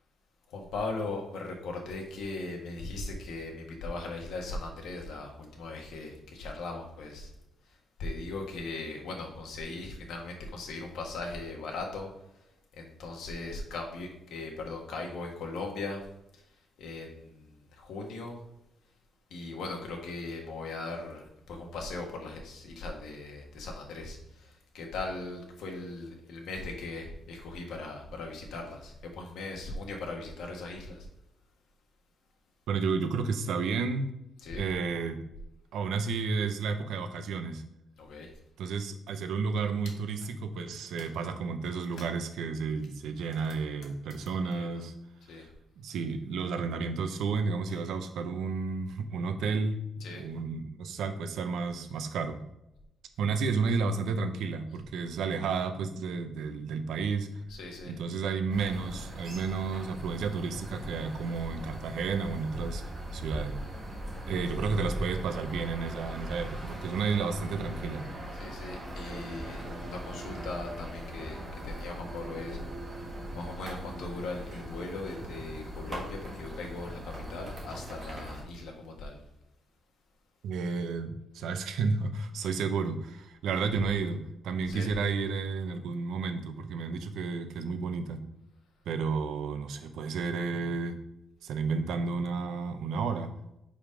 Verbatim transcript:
Juan Pablo, me recordé que me dijiste que me invitabas a la isla de San Andrés la última vez que, que charlamos, pues te digo que, bueno, conseguí finalmente conseguir un pasaje barato, entonces cambi- que, perdón, caigo en Colombia en junio y bueno, creo que me voy a dar pues un paseo por las islas de, de San Andrés. ¿Qué tal fue el, el mes de que escogí para, para visitarlas? Es buen mes, junio, para visitar esas islas. Bueno, yo, yo creo que está bien. Sí, eh, Aún así es la época de vacaciones. ok. Entonces, al ser un lugar muy turístico, pues eh, pasa como de esos lugares que se, se llena de personas. Sí, Sí, los arrendamientos suben, digamos, si vas a buscar un, un hotel, sí, un hostal puede estar más, más caro. Aún así es una isla bastante tranquila porque es alejada pues de- del del país, sí, sí. entonces hay menos, hay menos afluencia turística que como en Cartagena o en otras ciudades. Eh, yo creo que te las puedes pasar bien en esa, en esa época porque es una isla bastante tranquila. Sí, sí. Y una consulta también que, que tenía Juan Pablo es más o menos cuánto dura el, el vuelo desde Colombia, porque yo caigo en la capital, hasta la isla como tal. Eh, sabes que no, estoy seguro. La verdad yo no he ido. También Sí, quisiera ir en algún momento porque me han dicho que, que es muy bonita. Pero no sé, puede ser, eh, estar inventando una, una hora.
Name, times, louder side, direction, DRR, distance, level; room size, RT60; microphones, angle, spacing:
voice 1, 0.5-7.3 8.0-12.1 12.7-16.0 16.3-16.4 16.8-18.4 19.3-31.1 34.4-34.6 38.0-38.3 44.4-44.8 45.3-45.5 50.0-50.3 57.5-57.9 68.4-72.6 73.3-79.2 84.7-84.9, left 3 dB, 75° left, 1 dB, 1.5 m, -39 dB
voice 2, 32.7-34.1 34.5-35.2 35.7-37.6 38.6-44.9 45.3-45.5 45.8-52.4 53.2-57.3 57.9-62.8 63.1-63.6 64.2-68.1 80.4-88.2 88.9-90.9 91.4-93.3, right 4 dB, 75° right, 8 dB, 0.8 m, -32 dB
sound 1, 39.9-40.3 40.7-41.3 41.6-42.3 42.8-45.7 46.0-47.1, left 3 dB, 45° left, 1.4 m, -56 dB
Silent Part of Town - Starting to Rain, 58.5-78.4, equal, 20° right, 1.5 m, -40 dB
5.5 x 5.1 x 5.0 m, 0.88 s
cardioid pair, 170°, 0 cm